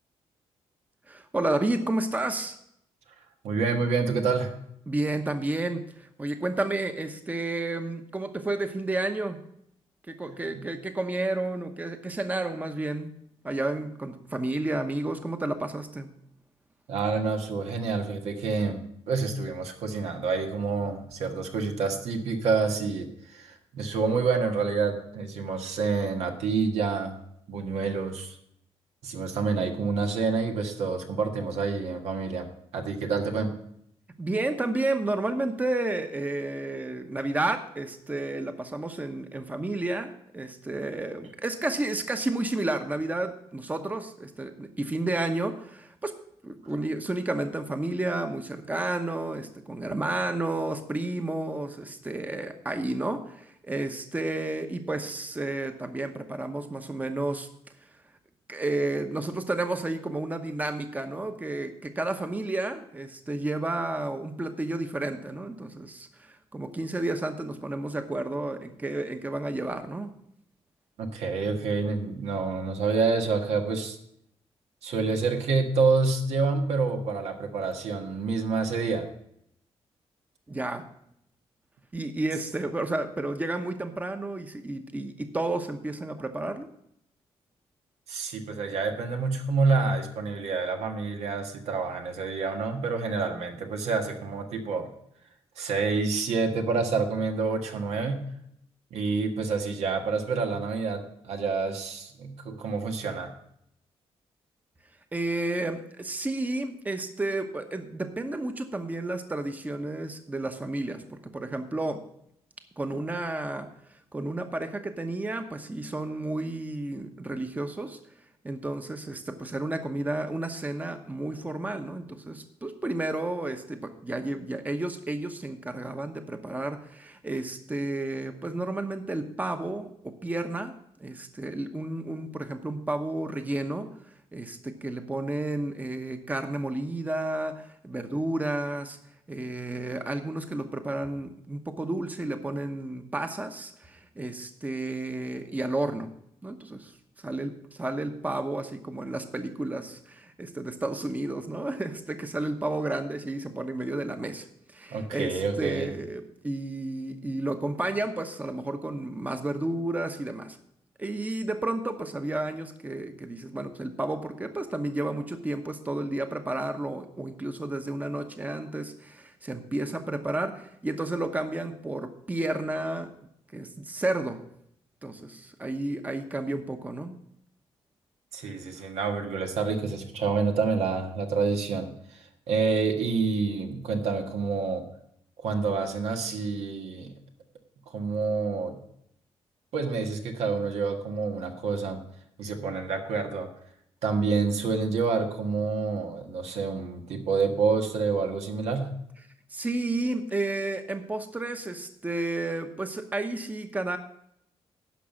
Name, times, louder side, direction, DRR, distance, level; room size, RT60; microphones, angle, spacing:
voice 1, 1.1-2.6 4.9-9.4 10.1-13.1 13.4-16.1 34.2-46.1 46.4-57.5 57.8-57.9 58.5-70.1 80.5-80.9 81.9-86.7 105.1-112.0 112.8-118.0 118.4-130.7 131.0-133.9 134.3-139.0 139.3-146.1 146.4-147.0 147.2-160.6 161.0-173.1 173.5-174.4 175.0-177.1 199.5-204.0, right 2 dB, 15° right, 7 dB, 0.9 m, -31 dB
voice 2, 3.4-4.5 16.9-27.2 27.5-28.4 29.0-32.5 32.7-33.5 71.0-74.0 74.8-79.1 88.1-94.9 95.6-98.2 98.9-103.3 154.9-155.9 178.3-184.8 185.4-187.1 187.9-188.8 189.7-192.0 192.4-193.5 194.0-198.9, right 4 dB, 85° right, 3 dB, 1.5 m, -28 dB
11.5 x 5.3 x 7.2 m, 0.73 s
cardioid pair, 110°, 11 cm